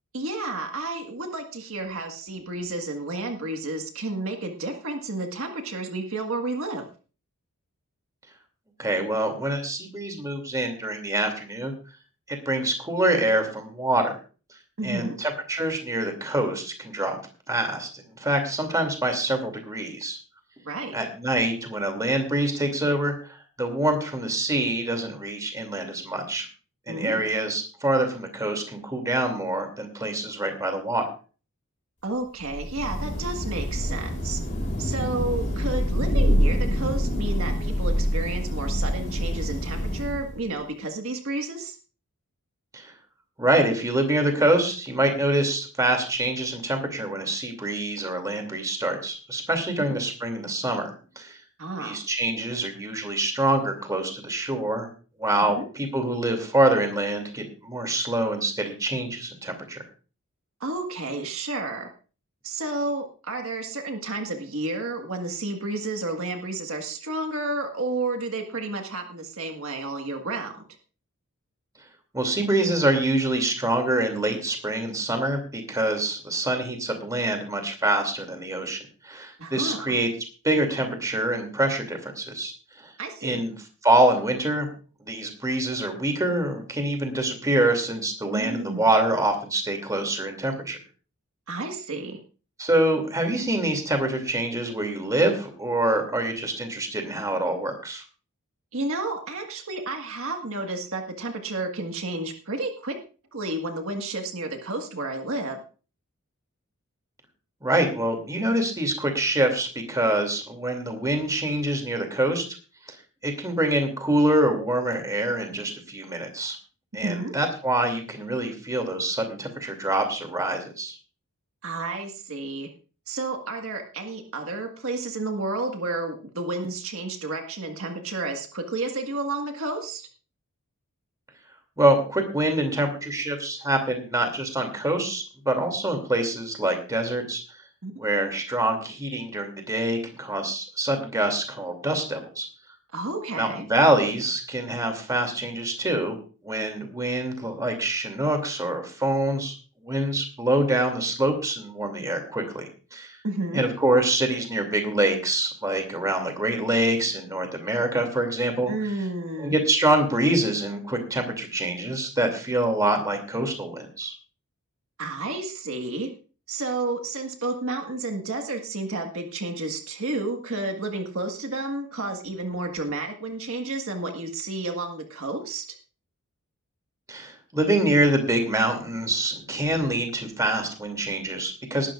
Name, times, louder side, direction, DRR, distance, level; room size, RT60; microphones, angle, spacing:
voice 1, 0.1-6.9 14.8-15.2 20.6-21.0 26.9-27.3 32.0-34.4 34.8-41.8 49.8-50.0 51.6-52.0 55.5-55.6 60.6-61.9 62.4-70.6 79.4-80.0 83.0-83.4 88.3-88.9 91.5-92.2 98.7-102.9 103.3-105.6 117.0-117.3 121.6-122.7 123.1-130.1 137.8-138.1 142.9-143.6 153.2-153.6 158.7-159.6 165.0-166.1 166.5-175.7, right 2 dB, 65° right, 4 dB, 1.7 m, -31 dB
voice 2, 8.8-11.7 12.3-14.1 14.8-17.2 17.5-17.9 18.2-20.2 20.9-26.5 26.9-31.0 42.7-42.9 43.4-51.4 51.8-54.9 55.2-59.8 72.1-80.1 80.4-82.9 83.2-83.5 83.8-84.7 85.0-90.8 92.6-98.0 107.6-112.4 113.2-116.6 116.9-121.0 131.8-137.4 138.0-142.5 143.4-146.2 146.4-149.5 149.8-152.6 152.9-153.2 153.5-158.7 159.4-164.1 177.1-181.9, right 1 dB, 15° right, 4 dB, 2.7 m, -25 dB
Thunder / Rain, 32.5-40.5, equal, 35° left, 3.5 m, -26 dB
20.0 x 12.0 x 2.5 m, 0.35 s
head